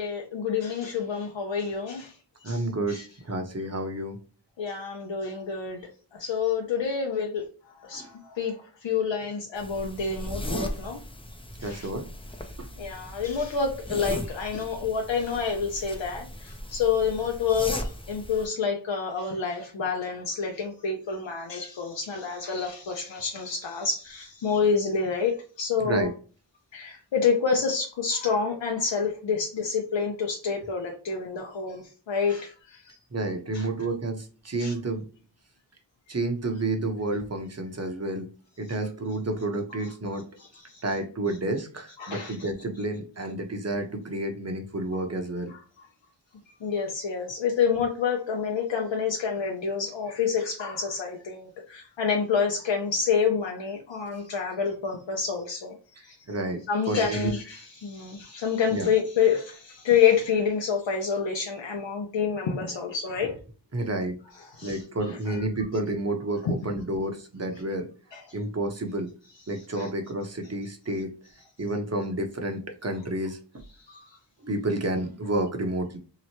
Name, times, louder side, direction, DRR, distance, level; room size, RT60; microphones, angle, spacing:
voice 1, 0.0-2.2 2.4-2.6 2.9-3.1 4.6-7.4 7.8-11.0 11.6-11.9 12.8-17.8 18.1-26.1 26.7-33.0 33.5-33.7 34.6-34.7 40.7-40.8 42.0-42.5 45.5-45.9 46.6-55.7 56.0-56.2 56.7-63.4 64.6-64.8 65.3-65.4 66.4-66.5 68.1-68.2 69.8-69.9 73.9-74.2, left 6 dB, 90° left, 1 dB, 0.6 m, -28 dB
voice 2, 2.4-3.0 3.2-4.2 7.9-8.1 11.6-12.1 12.6-12.7 25.8-26.1 33.1-35.0 36.1-38.3 38.6-40.3 40.8-45.5 56.3-57.3 58.7-58.9 63.7-64.2 64.6-67.9 68.3-69.1 69.5-71.1 71.6-73.6 74.4-76.0, right 2 dB, 35° right, 5 dB, 0.7 m, -30 dB
sound 1, 9.6-18.5, left 1 dB, 15° left, 0.4 m, -37 dB
2.9 x 2.1 x 2.8 m, 0.37 s
wide cardioid pair, 50°, 43 cm